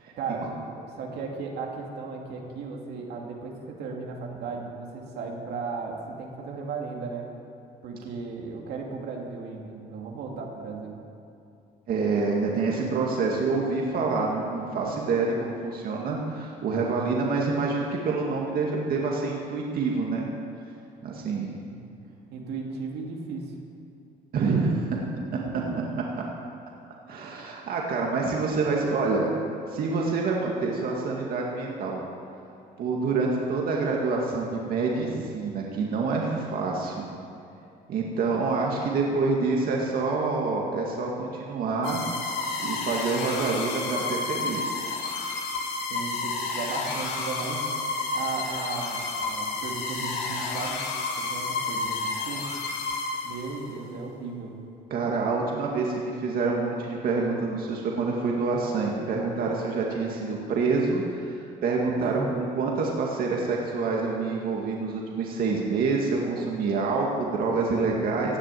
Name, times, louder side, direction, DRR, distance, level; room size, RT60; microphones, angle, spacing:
voice 1, 0.2-7.3 7.8-11.0 21.7-21.9 22.3-23.5 25.5-25.8 45.9-47.7 48.1-50.8 51.1-52.5 53.2-54.6 62.0-62.3, right 4 dB, 80° right, 0 dB, 2.5 m, -35 dB
voice 2, 11.9-20.3 21.0-21.5 24.3-25.0 27.1-29.3 29.7-32.0 32.8-37.1 37.9-42.0 42.6-44.7 54.9-68.4, right 4 dB, 60° right, -2 dB, 2.1 m, -27 dB
sound 1, 41.8-53.7, left 3 dB, 85° left, 3.0 m, -31 dB
16.5 x 7.6 x 9.1 m, 2.7 s
cardioid pair, 110°, 17 cm